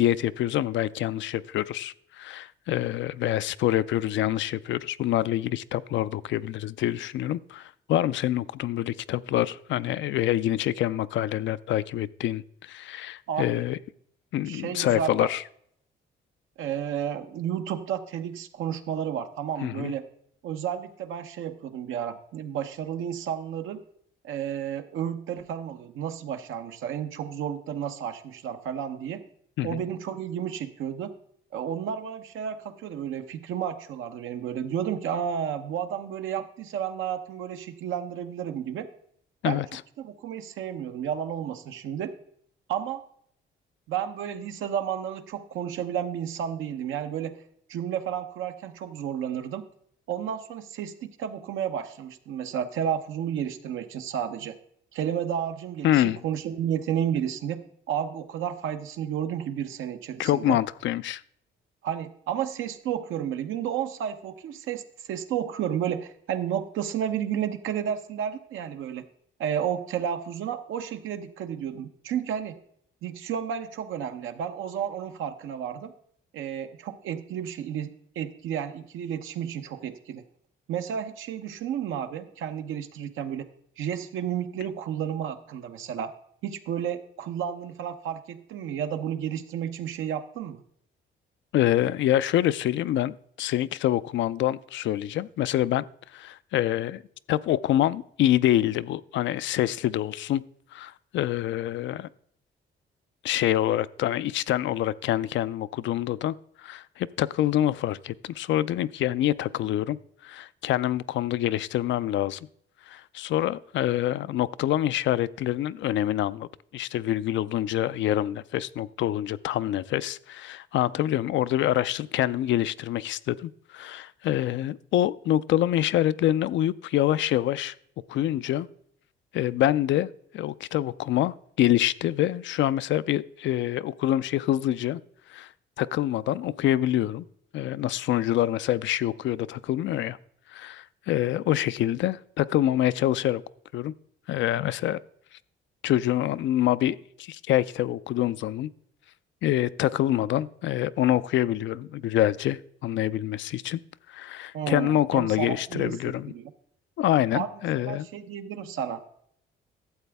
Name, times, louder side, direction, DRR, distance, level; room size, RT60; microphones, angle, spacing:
voice 1, 0.0-13.8 14.3-15.4 19.6-19.9 29.6-29.8 39.4-39.8 55.8-56.2 60.2-61.2 91.5-95.8 96.1-97.0 97.3-100.4 100.7-102.1 103.2-112.4 112.9-116.5 116.7-127.7 128.1-128.7 129.3-135.0 135.3-135.5 135.8-137.2 137.5-140.2 140.5-143.4 143.7-143.9 144.3-145.0 145.8-148.7 149.4-153.8 154.1-156.3 157.0-158.1, left 13 dB, 70° left, 16 dB, 0.4 m, -26 dB
voice 2, 13.3-13.6 14.5-15.3 16.6-20.1 20.4-23.8 24.2-29.2 29.6-31.1 31.5-38.9 39.4-39.6 40.0-42.1 42.7-43.0 43.9-47.4 47.7-49.6 50.1-54.5 54.9-60.6 61.8-69.1 69.4-72.6 73.0-75.9 76.3-77.9 78.2-80.2 80.7-83.5 83.8-86.1 86.4-90.6 154.5-156.5 157.3-159.2, right 9 dB, 85° right, 8 dB, 0.8 m, -32 dB
12.5 x 7.7 x 3.4 m, 0.67 s
cardioid pair, 90°, 20 cm